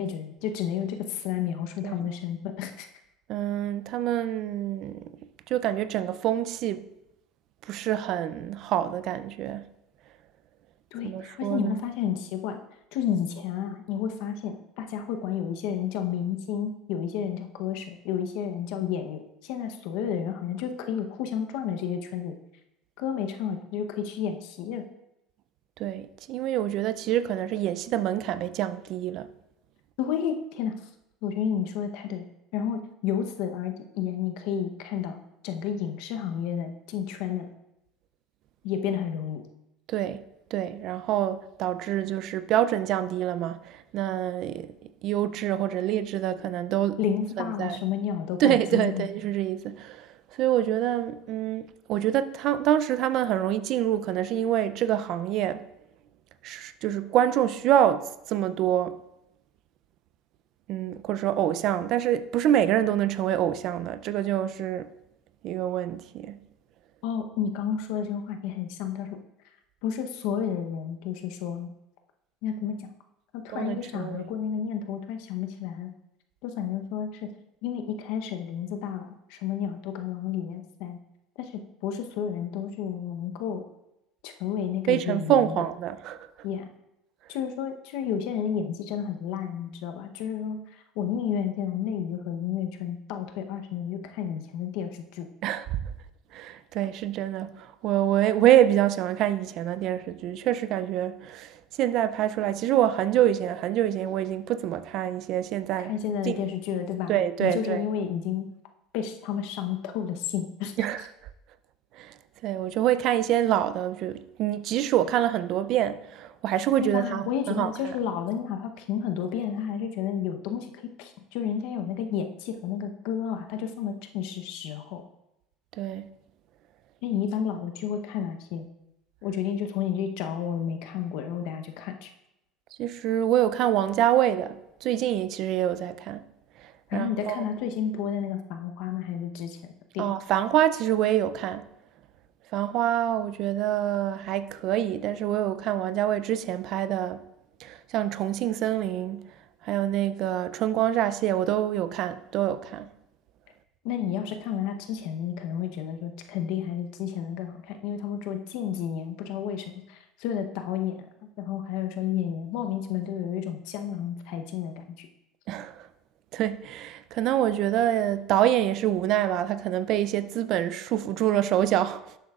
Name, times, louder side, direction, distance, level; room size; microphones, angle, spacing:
voice 1, 0.0-2.9 10.9-12.6 12.9-22.4 23.0-24.8 30.0-30.8 31.2-32.3 32.5-37.5 38.6-39.4 47.0-49.1 67.0-69.2 69.8-71.7 72.4-72.9 73.3-75.9 76.4-77.3 77.6-81.0 81.4-83.6 84.2-85.6 86.4-86.7 87.3-95.3 105.8-108.5 108.9-110.7 116.8-125.0 127.0-128.7 129.2-132.1 136.9-140.1 153.8-165.1, left 8 dB, 75° left, 0.8 m, -31 dB
voice 2, 3.3-5.1 5.5-6.9 7.7-9.6 11.0-11.7 25.8-29.3 39.9-40.2 40.5-44.7 45.0-47.0 47.6-47.8 48.4-50.1 50.4-55.6 56.4-59.0 60.7-64.9 65.4-66.4 73.5-74.3 84.9-86.2 95.4-95.7 96.3-105.9 106.3-106.4 107.1-107.8 110.8-111.0 112.0-112.1 112.4-117.9 125.7-126.1 132.8-134.6 134.8-136.2 136.6-137.4 140.0-141.7 142.5-147.2 147.6-149.2 149.6-152.9 165.5-165.9 166.3-172.0, right 11 dB, 60° right, 0.4 m, -26 dB
11.5 x 7.8 x 2.4 m
supercardioid pair, 115°, 0 cm